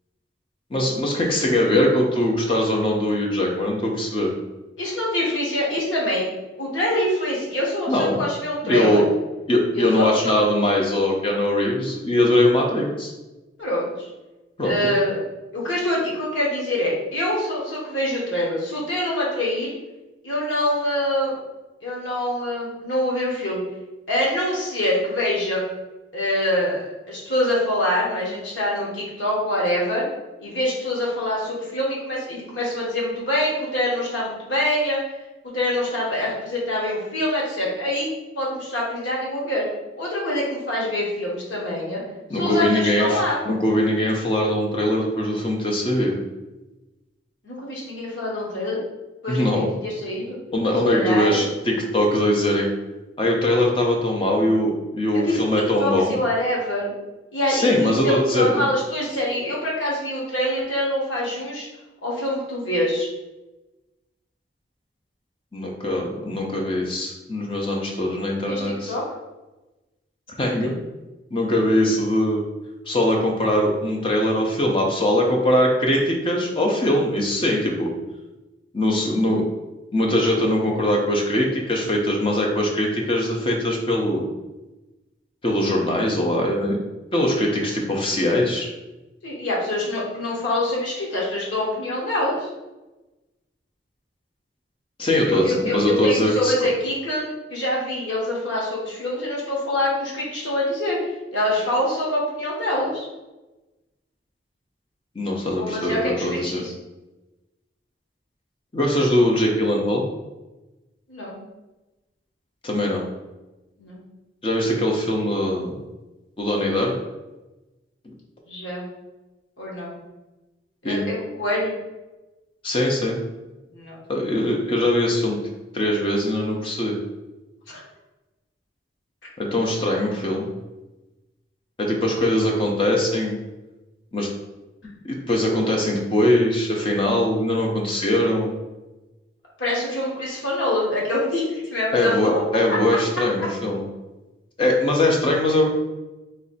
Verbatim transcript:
Mas, mas o que é que isso tem a ver com tu gostares ou não do Hugh Jackman? Não estou a perceber. Isto não te influencia. Isto também. O trailer influencia. Eu sou uma pessoa que Não, gosto de ver um trailer. eu, eu, E eu os não acho outros. nada mais ao Keanu Reeves e adorei o Matrix. Prontos. Pronto. Eh, o que eu estou, o que eu quero dizer é, eu sou a pessoa que vejo o trailer. Se o trailer não me atrair, eu não, eh, eu não, eh, não vou ver o filme. A não ser que veja eh, as pessoas a falar, não é? A gente está no TikTok, whatever, e vê as pessoas a falar sobre o filme e, começa, e começam a dizer muito bem, que o trailer não está muito bem, eh, que o trailer não está a representar bem o filme, etcétera. Aí pode mostrar curiosidade e vou ver. Outra coisa que me faz ver filmes também eh, são Nunca os ouvi atores que ninguém, a estão f- lá. nunca ouvi ninguém a falar de um trailer depois do filme ter saído. Nunca viste ninguém falar de um trailer depois do filme Não. ter saído? Onde, onde é que tu Verdade. vês TikToks a dizerem ai, o trailer estava tão mau e o, e Eu o disse filme é tão TikToks e bom? whatever. E aí, Sim, mas eu estou a dizer, normal, as pessoas disserem, eu por acaso vi o trailer e o trailer não faz jus ao filme que tu vês. nunca, nunca vi isso nos meus anos todos na Tens internet. TikTok? Tenho. Nunca vi isso de pessoal a comparar um trailer ao filme. Há pessoal a comparar críticas ao filme. Isso sim, tipo, no, se- no- muita gente a não concordar com as críticas feitas, mas é com as críticas feitas pelo, pelos jornais ou lá, eh, pelos críticos tipo oficiais. Sim, e há pessoas que não, que não falam sobre escrita, as pessoas que dão a opinião delas. Sim, eu estou a Eu, dizer, eu, mas eu eu estou a tenho dizer que pessoas se. aqui que, que já vi eles a falar sobre os filmes e não estou a falar o que os críticos estão a dizer. Elas falam sobre a opinião delas. Não estás a Não vou perceber dizer o o que que é eu que os estou a críticos dizer. dizem. Gostas do Jake Gyllenhaal? Não, Também não. não. Já viste aquele filme uh, do Donnie Darko? Já. Ou não. É, E- é com o coelho? Sim, sim. Não. Eu, eu já vi esse filme tipo, três vezes e ainda não percebi. É tão estranho o filme. É tipo as coisas acontecem, mas e depois acontecem depois, afinal, ainda não aconteceram. Parece um filme de Christopher Nolan, aquele que tivemos É a boa, falar. é boa, é estranho o filme. É, mas é estranho, mas eu,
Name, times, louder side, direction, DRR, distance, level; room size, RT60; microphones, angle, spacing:
voice 1, 0.7-4.3 7.9-8.2 8.7-9.0 9.5-13.1 14.6-14.9 42.3-46.2 49.3-49.7 50.5-52.7 53.2-56.2 57.5-58.7 65.5-68.9 70.4-70.7 71.3-72.4 72.9-77.9 78.7-79.4 79.9-84.3 85.4-86.8 87.1-88.7 95.0-96.5 105.1-106.6 108.7-110.0 112.6-113.0 114.4-115.8 116.4-116.9 120.8-121.0 122.6-123.2 124.1-125.4 125.7-126.9 129.4-130.5 131.8-133.4 134.1-134.3 135.0-138.6 141.9-143.8 144.6-145.7, left 1 dB, 30° left, 0 dB, 0.6 m, -21 dB
voice 2, 4.8-6.2 6.6-9.0 9.7-10.3 13.6-14.1 14.6-15.2 15.5-19.8 20.2-21.3 21.8-23.6 24.1-25.6 26.1-30.0 30.4-35.0 35.4-38.1 38.3-39.6 40.0-42.0 42.3-43.4 47.4-48.8 49.2-50.4 50.9-51.4 55.1-56.9 57.3-61.7 62.0-63.1 68.5-69.0 89.2-92.5 95.3-97.2 97.5-101.0 101.3-103.1 105.4-106.7 111.1-111.4 113.8-114.0 118.5-118.8 119.6-119.9 120.8-121.7 123.7-124.0 127.7-127.8 139.6-142.4 142.7-142.8, left 1 dB, 90° left, -4 dB, 1.2 m, -25 dB
3.2 x 2.7 x 4.0 m, 1.1 s
head